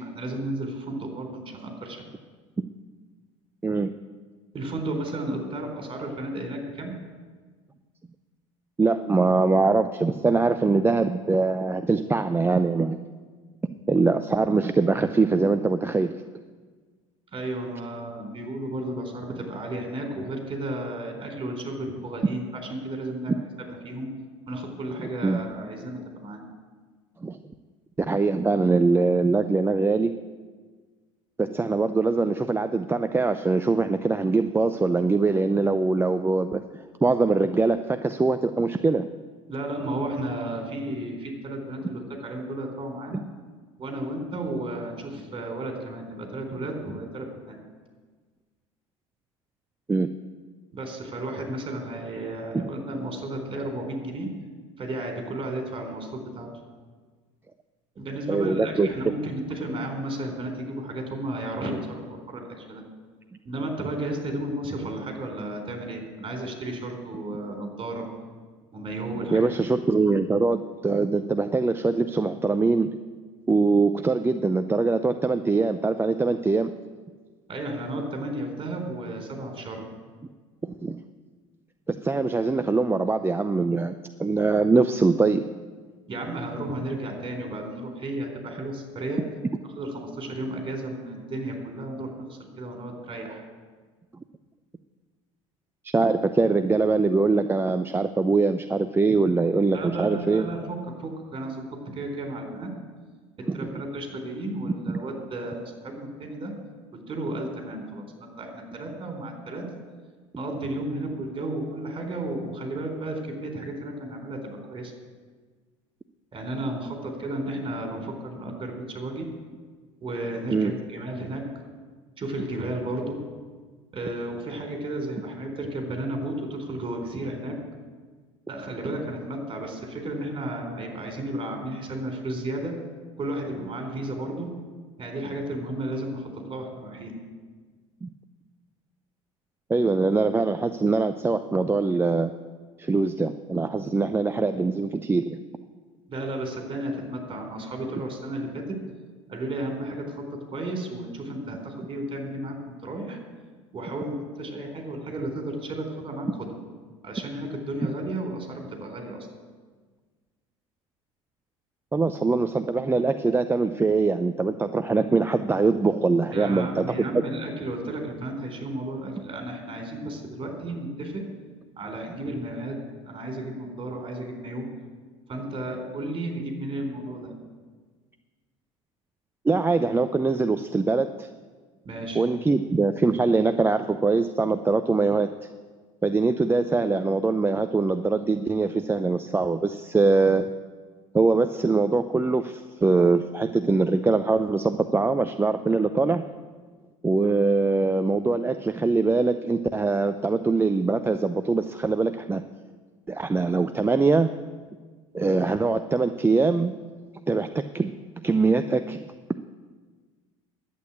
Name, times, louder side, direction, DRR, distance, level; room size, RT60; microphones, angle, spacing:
voice 1, 0.0-2.0 4.5-7.0 17.3-24.1 24.5-26.5 39.5-43.2 43.8-47.6 50.7-54.3 54.8-56.5 58.0-62.8 63.4-68.1 68.7-69.5 77.5-79.8 86.1-89.2 89.8-93.4 99.7-102.7 103.5-106.5 106.9-109.8 110.4-114.9 116.3-119.3 120.0-121.4 122.2-123.2 123.9-127.6 128.5-132.7 133.2-134.5 135.0-137.2 146.1-148.8 149.3-153.2 153.7-156.5 157.0-159.3 166.3-171.2 171.8-174.7 175.3-177.3 181.8-182.2, right 1 dB, 30° right, 3 dB, 3.8 m, -33 dB
voice 2, 8.8-13.0 13.9-16.1 25.2-25.4 27.2-27.4 28.0-30.1 31.4-36.6 37.0-39.1 49.9-50.1 52.5-52.6 58.3-58.9 69.3-72.9 73.5-76.7 80.8-81.0 81.9-83.9 84.2-85.4 95.8-100.4 103.5-103.7 104.9-105.0 120.5-120.7 138.0-138.1 139.7-142.3 142.8-145.4 161.9-166.9 167.1-167.2 179.4-181.3 182.1-185.3 186.0-190.5 191.1-196.2 197.0-202.4 203.1-204.3 205.1-206.7 207.3-207.9 208.2-209.1, right 3 dB, 15° right, 9 dB, 0.6 m, -23 dB
11.0 x 8.7 x 8.5 m, 1.4 s
hypercardioid pair, 75°, 17 cm